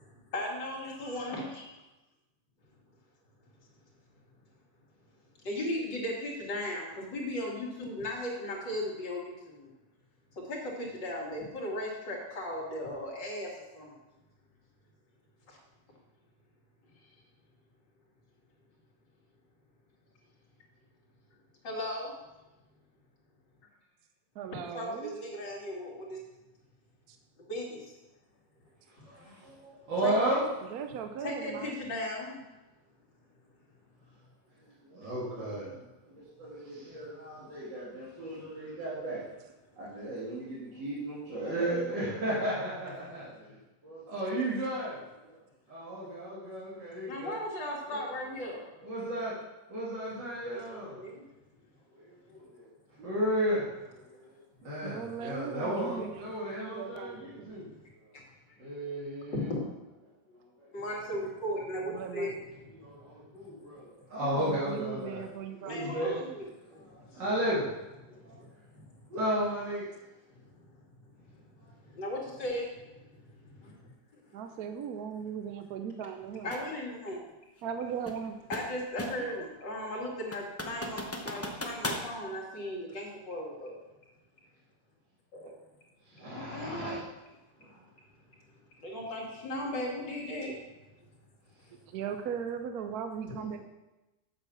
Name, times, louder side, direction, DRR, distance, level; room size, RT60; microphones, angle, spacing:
voice 1, 0.3-1.6 5.4-9.7 10.4-13.9 15.5-15.6 21.6-22.1 24.7-26.2 27.5-27.9 29.0-29.4 30.0-30.1 31.2-32.4 47.1-48.7 50.5-51.3 58.1-58.2 59.3-59.6 60.7-62.4 62.8-63.0 65.6-66.5 66.7-67.2 68.2-68.9 70.5-70.6 71.2-74.2 76.4-77.3 78.5-83.7 85.3-85.5 86.3-87.0 88.8-90.6, left 1 dB, 85° left, -3 dB, 2.8 m, -37 dB
voice 2, 24.4-25.1 27.1-27.2 30.7-31.8 54.8-57.5 61.9-62.4 64.2-66.2 74.3-76.5 77.6-78.4 79.2-79.4 91.9-93.6, right 7 dB, 65° right, 7 dB, 1.1 m, -38 dB
voice 3, 28.9-30.4 34.7-39.3 39.8-45.4 45.7-47.4 47.9-48.0 48.8-49.4 49.7-51.0 51.9-52.7 53.0-57.7 58.0-58.1 58.6-59.5 60.3-60.7 62.7-65.3 65.6-66.1 66.7-67.7 68.1-68.4 69.1-69.9 71.6-71.7 86.1-87.0 87.6-87.8 93.2-93.5, right 1 dB, 85° right, -8 dB, 2.9 m, -34 dB
Mlácení do skříně, 76.5-76.7 78.1-79.4 79.8-79.9 80.3-82.1, left 1 dB, 20° left, 0.4 m, -37 dB
8.1 x 5.9 x 6.9 m, 1.0 s
omnidirectional pair, 1.9 m